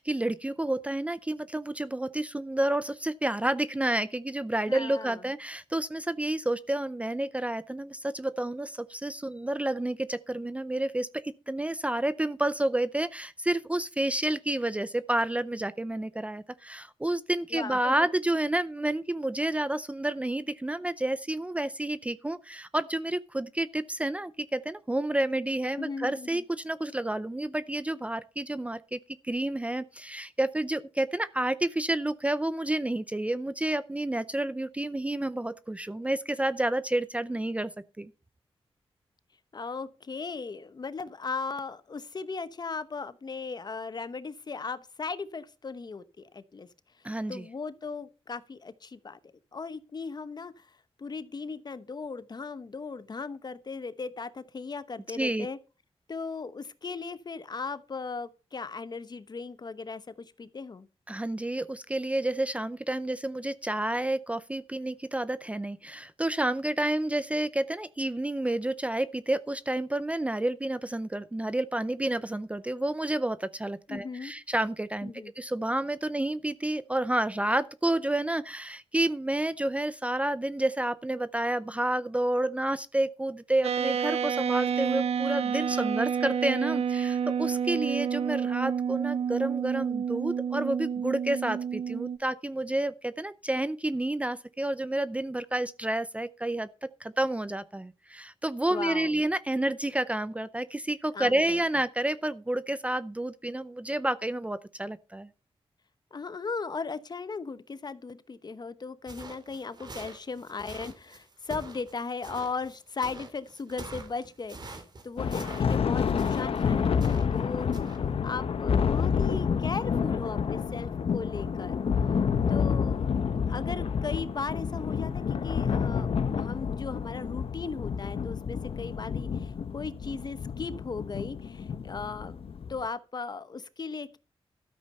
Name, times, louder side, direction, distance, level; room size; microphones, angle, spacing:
voice 1, 0.0-29.0 29.2-37.7 38.0-38.1 47.0-47.5 55.1-55.5 61.1-105.3, right 1 dB, 10° right, 0.5 m, -30 dB
voice 2, 4.7-5.2 17.5-18.1 25.8-26.4 39.5-46.7 47.3-49.2 49.5-50.7 51.0-55.6 56.1-60.9 73.9-74.3 75.0-75.3 98.7-99.2 101.1-101.6 106.1-118.0 118.2-121.8 122.5-132.4 132.7-134.2, left 4 dB, 40° left, 1.0 m, -37 dB
sound 1, 83.6-92.2, right 7 dB, 90° right, 0.7 m, -29 dB
sound 2, 109.1-117.4 117.7-118.0, right 2 dB, 45° right, 2.9 m, -45 dB
Thunder, 115.2-132.9, left 6 dB, 70° left, 0.9 m, -29 dB
13.0 x 8.5 x 5.4 m
wide cardioid pair, 125°, 10 cm